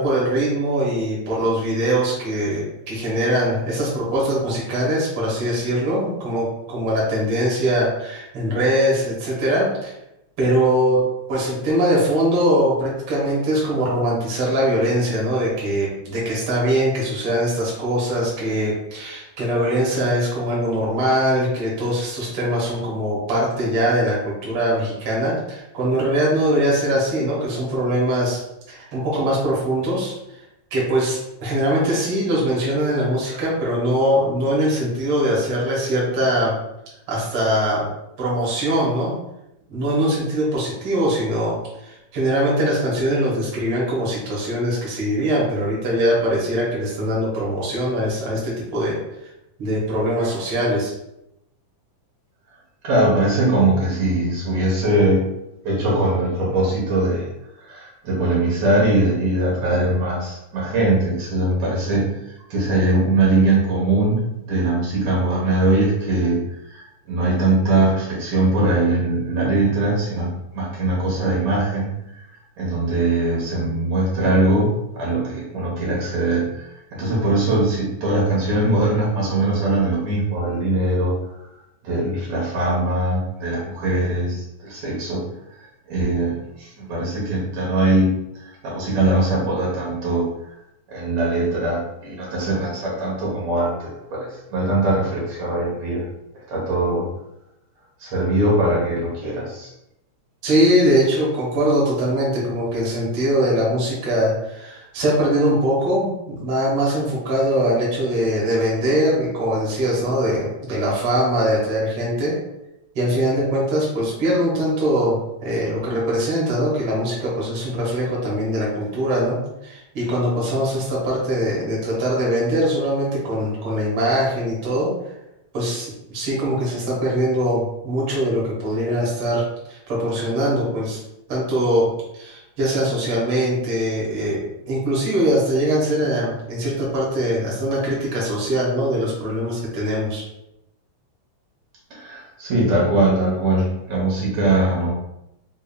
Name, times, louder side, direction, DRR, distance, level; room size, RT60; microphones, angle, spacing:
voice 1, 0.0-9.9 10.4-11.0 11.3-28.4 28.7-30.1 30.7-36.5 37.1-37.9 38.2-39.2 39.7-41.6 41.8-49.0 49.6-50.9 100.4-112.3 113.0-119.4 119.6-124.9 125.5-129.4 129.7-131.0 131.3-131.9 132.1-134.4 134.7-140.2, equal, 55° right, -5 dB, 1.8 m, -22 dB
voice 2, 52.8-55.2 55.6-57.3 57.7-62.2 62.5-64.2 64.5-66.4 66.7-72.2 72.6-81.1 81.8-85.2 85.9-88.1 88.6-90.3 90.9-96.0 96.5-97.1 98.0-99.7 141.9-144.9, right 2 dB, 70° right, -5 dB, 2.3 m, -21 dB
5.2 x 2.7 x 2.3 m, 0.86 s
omnidirectional pair, 3.3 m